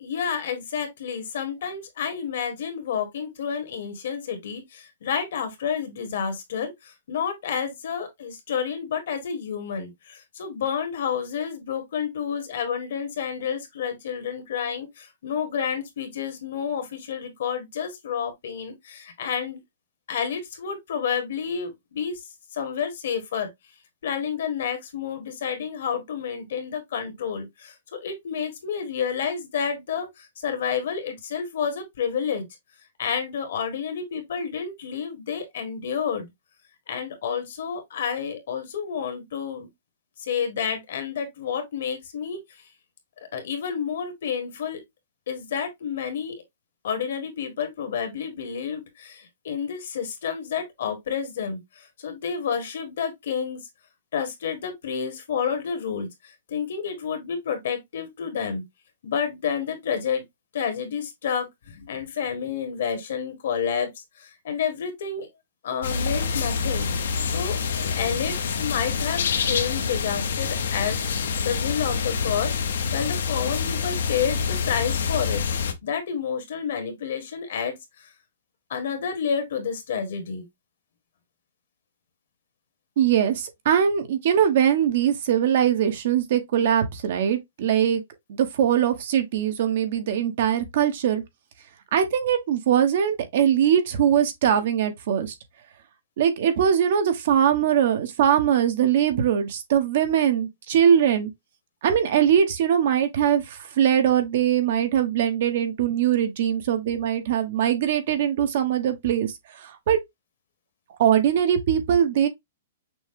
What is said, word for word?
Yeah, exactly. Sometimes I imagine walking through an ancient city right after a disaster, not as a historian but as a human. So, burned houses, broken tools, abandoned sandals, cr- children crying, no grand speeches, no official record, just raw pain. And Alice would probably be somewhere safer, planning the next move, deciding how to maintain the control. So it makes me realize that the survival itself was a privilege, and ordinary people didn't live, they endured. And also I also want to say that, and that what makes me uh, even more painful is that many ordinary people probably believed in the systems that oppress them. So they worshipped the kings, trusted the priests, followed the rules, thinking it would be protective to them. But then the traje- tragedy struck, and famine, invasion, collapse, and everything uh, meant nothing. So elites might have framed disaster as the will of the god, when the common people paid the price for it. That emotional manipulation adds another layer to this tragedy. Yes, and you know when these civilizations they collapse, right? Like the fall of cities or maybe the entire culture. I think it wasn't elites who were starving at first. Like it was, you know, the farmers, farmers, the laborers, the women, children. I mean, elites, you know, might have fled or they might have blended into new regimes or they might have migrated into some other place. But ordinary people, they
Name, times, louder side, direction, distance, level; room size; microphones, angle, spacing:
voice 1, 0.0-19.6 20.1-22.2 22.5-23.5 24.0-32.5 33.0-36.3 36.9-39.7 40.2-42.4 43.3-44.8 45.3-46.3 46.8-53.6 54.1-58.6 59.0-60.2 60.5-63.9 64.1-65.3 65.6-66.9 67.3-72.5 72.9-75.4 75.8-78.1 78.7-80.4, left 7 dB, 55° left, 1.5 m, -30 dB
sound 1, 65.8-75.7, left 5 dB, 70° left, 1.0 m, -26 dB
voice 2, 83.0-88.0 88.3-91.2 91.9-95.3 96.2-101.3 101.8-110.0 111.0-112.3, right 9 dB, 45° right, 1.0 m, -21 dB
6.2 x 2.2 x 3.6 m
hypercardioid pair, 175°, 0 cm